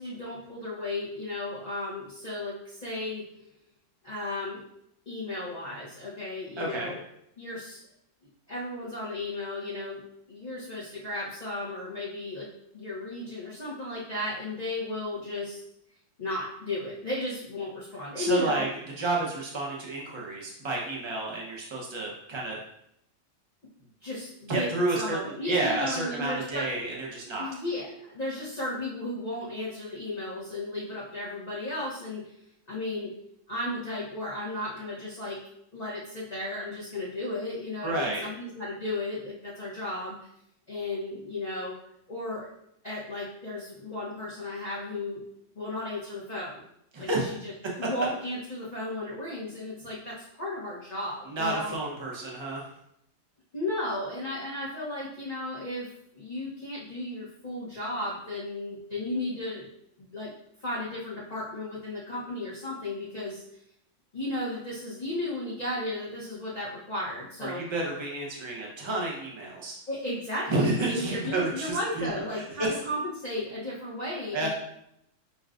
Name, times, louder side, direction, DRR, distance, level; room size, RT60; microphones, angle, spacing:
voice 1, 0.0-3.2 4.0-4.6 5.1-7.0 7.4-7.8 8.5-12.5 12.7-15.6 16.2-18.6 24.0-24.7 25.0-26.8 27.4-32.2 32.7-33.1 33.5-35.4 35.7-40.2 40.7-41.7 42.1-42.5 42.8-45.2 45.5-46.6 47.0-47.5 47.8-51.7 53.5-55.9 56.1-59.6 60.0-60.3 60.6-63.4 64.1-67.6 69.9-74.5, left 2 dB, 35° left, -10 dB, 1.0 m, -34 dB
voice 2, 6.6-6.9 18.2-18.7 19.0-22.6 24.5-27.5 37.8-38.2 46.9-47.4 51.3-52.6 67.4-69.7 70.5-72.7 74.3-74.5, right 2 dB, 25° right, -3 dB, 0.8 m, -30 dB
6.6 x 2.3 x 2.5 m, 0.75 s
omnidirectional pair, 1.3 m